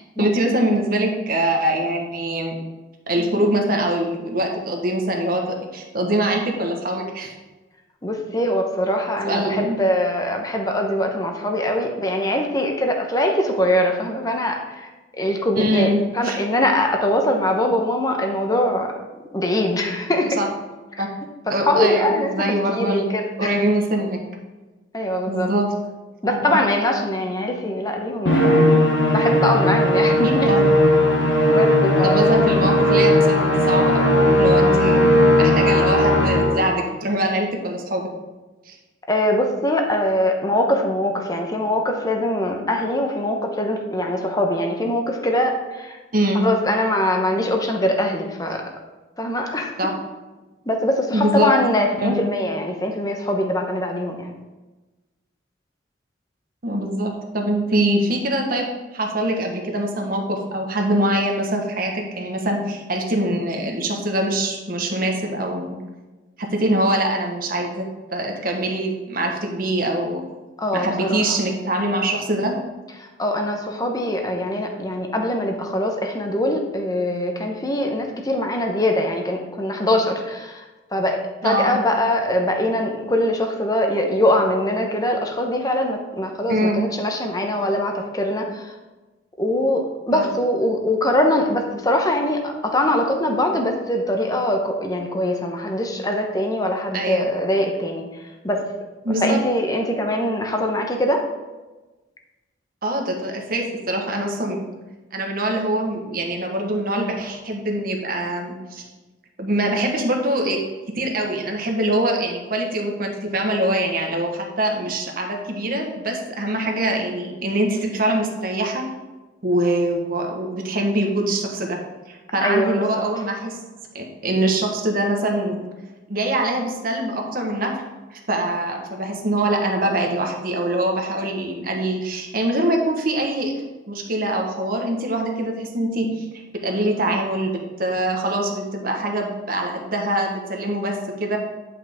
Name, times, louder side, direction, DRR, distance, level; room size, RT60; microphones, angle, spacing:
voice 1, 0.0-2.6 3.1-5.4 5.7-7.3 9.2-9.8 15.6-16.0 16.2-16.4 20.2-20.5 21.0-21.1 21.5-23.1 23.4-24.2 25.3-25.7 26.2-26.6 30.2-30.7 32.0-38.0 38.7-38.8 46.1-46.4 49.8-49.9 51.1-51.5 52.0-52.2 56.6-58.7 58.9-65.8 66.4-67.9 68.1-70.2 70.7-72.5 81.4-81.8 86.5-86.8 90.1-90.2 96.9-97.2 99.0-99.4 102.8-104.6 105.1-108.8 109.4-110.6 110.9-118.8 119.4-121.8 122.1-123.6 123.9-125.6 126.1-127.8 128.1-133.5 133.9-141.4, right 1 dB, 50° right, 2 dB, 1.2 m, -23 dB
voice 2, 8.0-18.9 19.3-20.4 20.9-21.1 21.7-22.3 22.7-23.5 24.9-25.5 26.2-28.6 29.1-30.5 31.5-32.2 35.6-35.8 39.1-46.0 46.3-48.6 49.2-49.8 50.7-54.3 70.6-71.4 73.0-88.7 89.4-98.1 98.4-98.6 99.2-101.2 122.4-122.8, left 1 dB, 20° left, 3 dB, 0.9 m, -22 dB
Musical instrument, 28.3-36.7, left 1 dB, 70° left, 1.3 m, -17 dB
10.0 x 5.9 x 3.6 m, 1.2 s
head